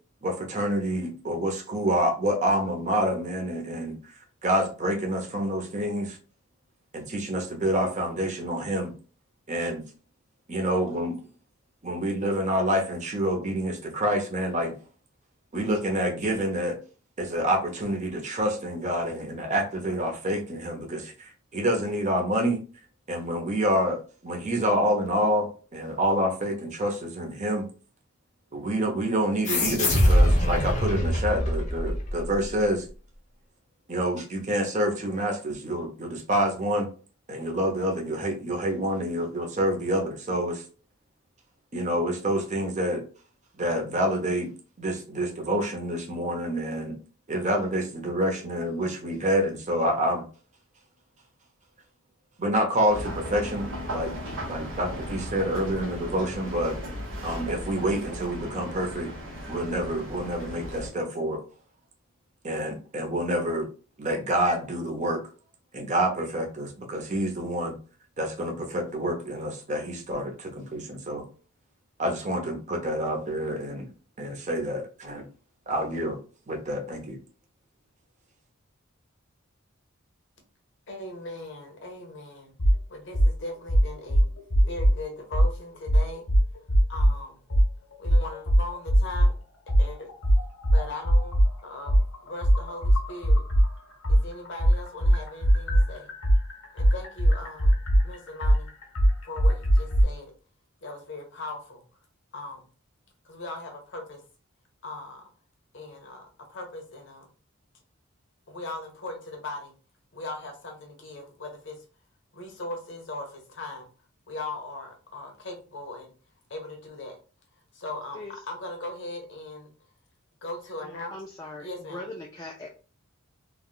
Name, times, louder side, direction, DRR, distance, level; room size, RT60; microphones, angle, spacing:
voice 1, 0.2-4.0 4.4-6.2 6.9-8.9 9.5-9.8 10.5-11.1 11.8-14.7 15.5-16.8 17.2-22.6 23.1-27.6 28.5-32.9 33.9-36.9 37.3-40.6 41.7-43.0 43.6-44.5 44.8-46.9 47.3-50.2 52.4-54.1 54.5-56.8 57.2-59.1 59.5-61.4 62.4-63.7 64.0-65.2 65.7-67.8 68.2-71.2 72.0-73.9 74.2-75.3 75.7-76.2 76.5-77.2, equal, 35° right, 1 dB, 0.7 m, -27 dB
sound 1, 29.4-32.5, equal, 35° left, 0.7 m, -23 dB
sound 2, 52.9-60.9, equal, 65° right, 1.2 m, -36 dB
voice 2, 80.9-82.5 82.9-84.3 84.6-86.2 86.9-87.4 88.0-89.4 89.8-90.1 90.7-91.3 91.6-93.4 94.1-96.1 96.7-97.7 98.0-98.7 99.2-100.3 100.8-101.8 102.3-102.7 103.2-104.2 104.8-105.3 105.7-107.3 108.5-109.7 110.1-111.8 112.3-113.9 114.3-116.1 116.5-117.2 117.7-119.7 120.4-121.2 121.6-122.0, left 2 dB, 60° left, 3 dB, 1.0 m, -39 dB
sound 3, 82.6-82.8 83.1-83.3 83.7-85.0 85.3-85.5 85.9-87.1 87.5-87.7 88.0-89.3 89.7-93.7 94.0-100.0, equal, 80° left, 1.3 m, -20 dB
voice 3, 120.8-122.7, left 2 dB, 20° left, 1 dB, 0.3 m, -40 dB
3.5 x 2.3 x 2.3 m, 0.37 s
head